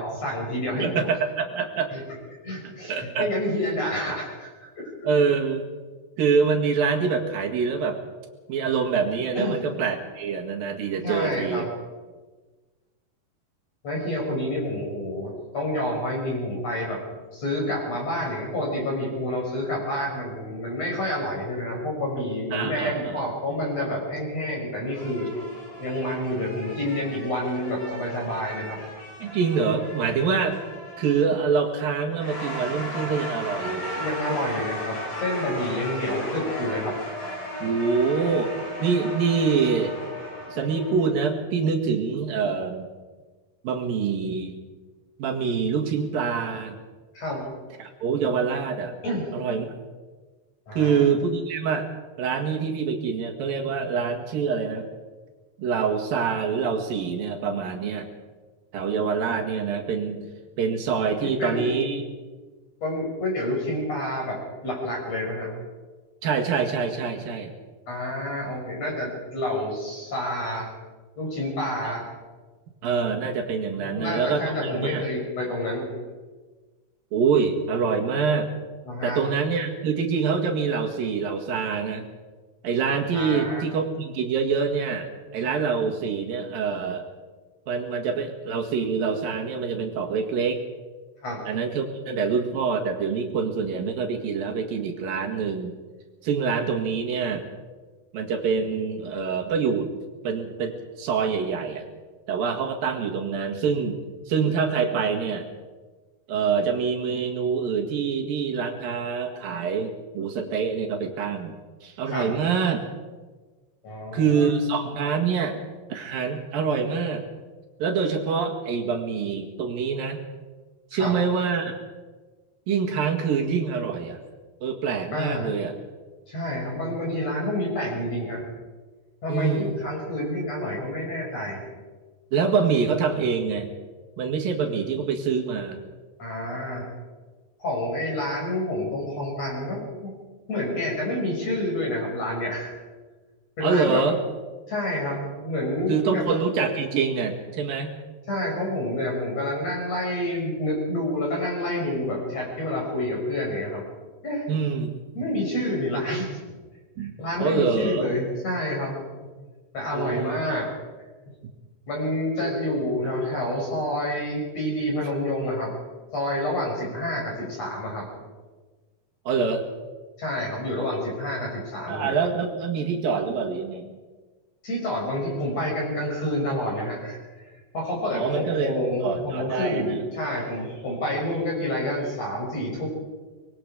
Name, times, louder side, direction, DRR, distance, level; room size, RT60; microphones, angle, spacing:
voice 1, 0.0-0.9 1.9-2.2 2.4-4.9 9.3-9.6 11.0-11.7 13.8-17.0 17.3-25.3 25.8-28.8 34.0-37.0 47.1-47.5 49.0-49.3 50.7-51.1 61.2-62.0 62.8-65.5 67.9-70.7 71.2-72.1 73.8-75.9 78.9-79.2 83.1-83.6 91.2-91.4 112.1-112.3 113.8-114.5 120.9-121.2 125.1-125.5 126.3-128.5 129.2-131.6 136.2-136.9 137.6-140.1 140.5-142.7 143.6-144.0 144.6-146.3 148.3-153.8 154.2-154.5 155.2-156.4 157.0-158.9 159.7-160.7 161.9-165.7 166.1-168.1 170.2-172.1 174.6-177.2 177.7-182.9, left 1 dB, 45° left, -1 dB, 7.1 m, -28 dB
voice 2, 0.7-1.9 2.6-3.3 5.1-5.6 6.2-8.0 8.5-11.7 22.5-23.2 29.2-30.6 31.0-34.0 37.6-40.0 40.5-42.9 43.6-44.6 45.2-46.8 47.8-49.0 49.3-49.7 50.7-51.9 52.2-54.9 55.6-58.1 58.7-60.3 60.6-62.0 66.2-67.5 72.8-75.1 77.1-78.5 79.0-82.1 82.6-87.0 87.7-90.6 91.5-95.7 96.2-97.4 98.1-99.9 100.2-100.7 101.0-101.9 102.3-104.0 104.3-105.5 106.3-111.6 111.8-112.8 114.1-115.6 115.9-117.3 117.8-120.2 120.9-121.8 122.7-124.2 124.6-125.7 129.3-129.8 132.3-133.7 134.2-135.9 143.6-144.2 145.9-147.9 154.5-154.9 157.0-157.1 157.4-158.1 159.9-160.4 162.4-162.5 169.3-169.6 171.9-173.9 178.1-180.0, right 5 dB, 80° right, 2 dB, 3.6 m, -25 dB
sound 1, 23.4-24.2 24.9-31.5 32.1-41.1, left 1 dB, 85° left, 9.0 m, -36 dB
24.5 x 22.0 x 5.1 m, 1.3 s
omnidirectional pair, 4.1 m